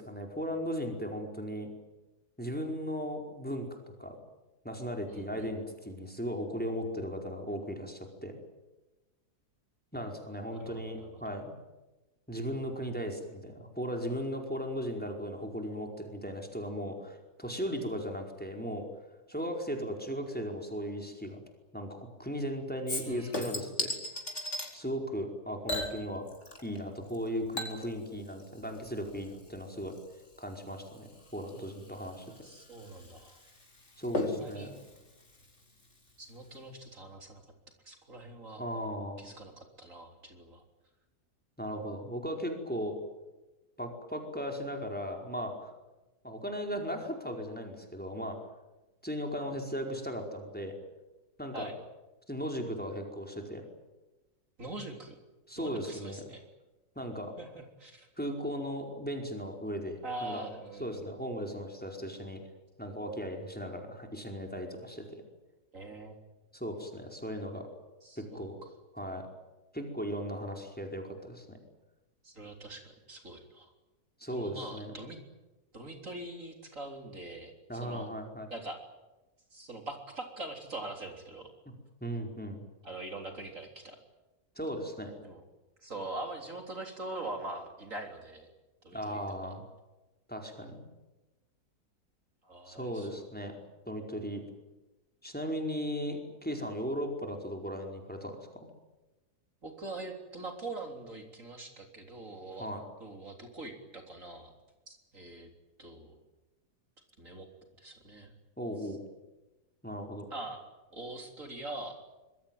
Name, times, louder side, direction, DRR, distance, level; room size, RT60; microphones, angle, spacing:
voice 1, 0.0-1.7 2.4-4.2 4.6-8.3 9.9-11.5 12.3-18.9 19.3-21.4 21.7-23.9 24.7-26.3 26.6-29.9 30.4-32.3 34.0-34.8 38.6-39.2 41.6-42.9 43.8-45.7 46.2-48.4 49.0-50.7 51.4-51.7 52.3-53.6 55.5-56.2 56.9-57.3 58.2-60.4 60.8-62.4 62.8-65.0 66.5-67.7 68.2-68.6 68.9-69.3 69.7-71.6 74.2-74.9 77.7-78.5 81.7-81.8 82.0-82.6 84.5-85.1 88.9-89.6 90.3-90.8 92.7-93.6 93.9-94.4 95.2-98.4 102.6-102.8 108.6-109.0 109.8-110.3, equal, 5° left, 2 dB, 4.8 m, -37 dB
voice 2, 5.1-5.5 10.5-11.1 23.0-23.6 32.4-33.4 34.1-34.7 36.2-37.4 37.9-38.6 39.2-40.6 51.5-51.7 54.6-55.2 55.6-56.4 57.4-58.1 60.0-60.9 65.7-66.2 68.0-68.5 72.2-73.7 74.3-75.2 75.7-78.1 78.5-78.8 79.5-81.5 82.8-84.0 85.2-85.4 85.8-88.5 88.8-89.6 92.4-93.1 99.6-102.7 103.0-104.5 104.9-105.5 105.8-106.2 107.2-107.5 107.8-108.3 110.3-110.6 110.9-112.0, right 2 dB, 50° right, 3 dB, 4.0 m, -43 dB
Chink clink / Liquid, 22.9-24.7 25.7-26.8 27.1-36.1 36.5-36.6, left 1 dB, 45° left, 4.6 m, -39 dB
25.5 x 22.5 x 9.2 m, 1.1 s
omnidirectional pair, 1.7 m